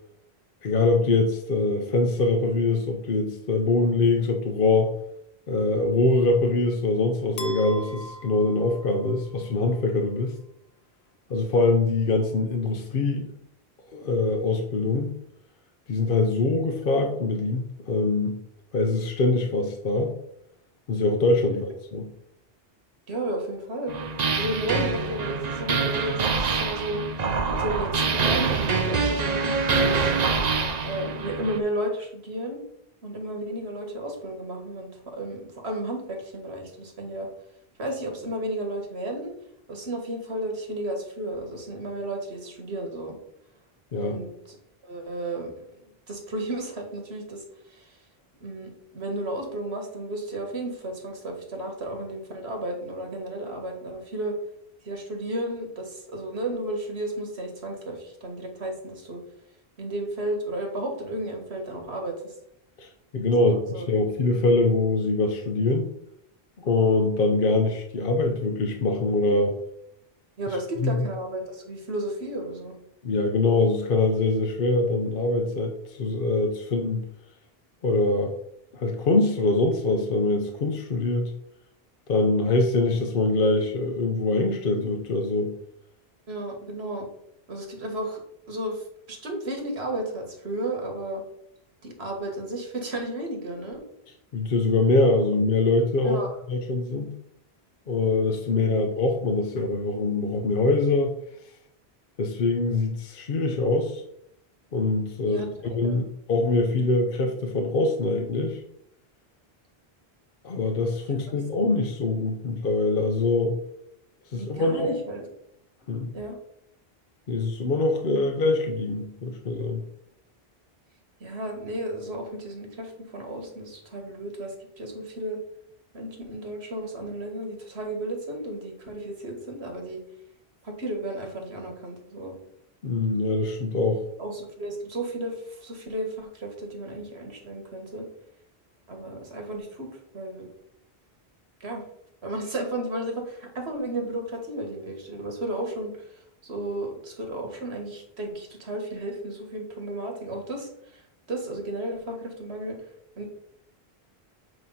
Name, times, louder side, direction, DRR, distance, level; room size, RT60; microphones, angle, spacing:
voice 1, 0.6-4.9 5.5-10.3 11.3-13.3 13.9-15.1 15.9-18.4 18.7-20.1 20.9-22.1 43.9-44.2 62.8-65.9 66.6-69.6 70.8-71.0 73.0-77.1 77.8-78.3 78.7-81.3 82.1-85.5 94.3-96.2 96.5-97.1 97.9-101.1 102.2-104.0 104.7-105.4 105.7-108.6 110.4-113.5 114.3-114.9 115.9-116.1 117.3-119.8 132.8-134.0, left 3 dB, 60° left, 3 dB, 0.9 m, -23 dB
sound 1, 7.4-9.5, left 1 dB, 45° left, 0.6 m, -40 dB
voice 2, 23.1-24.0 24.4-27.3 27.5-30.1 30.8-32.6 33.0-37.3 37.8-39.3 39.7-43.2 43.9-44.6 44.8-45.5 46.1-48.0 48.4-54.4 54.8-59.2 59.8-62.3 63.4-63.9 70.4-72.7 86.3-87.1 87.5-88.2 88.5-91.2 91.8-93.8 96.0-96.3 105.3-106.0 111.1-111.2 114.3-115.2 116.1-116.4 121.2-125.4 125.9-130.0 130.6-132.3 134.2-138.0 138.9-140.5 141.6-141.8 142.2-152.8 153.2-153.3, right 1 dB, 85° right, 2 dB, 1.7 m, -33 dB
sound 2, 23.9-31.6, right 4 dB, 50° right, 0.6 m, -25 dB
7.9 x 3.0 x 5.5 m, 0.75 s
omnidirectional pair, 1.1 m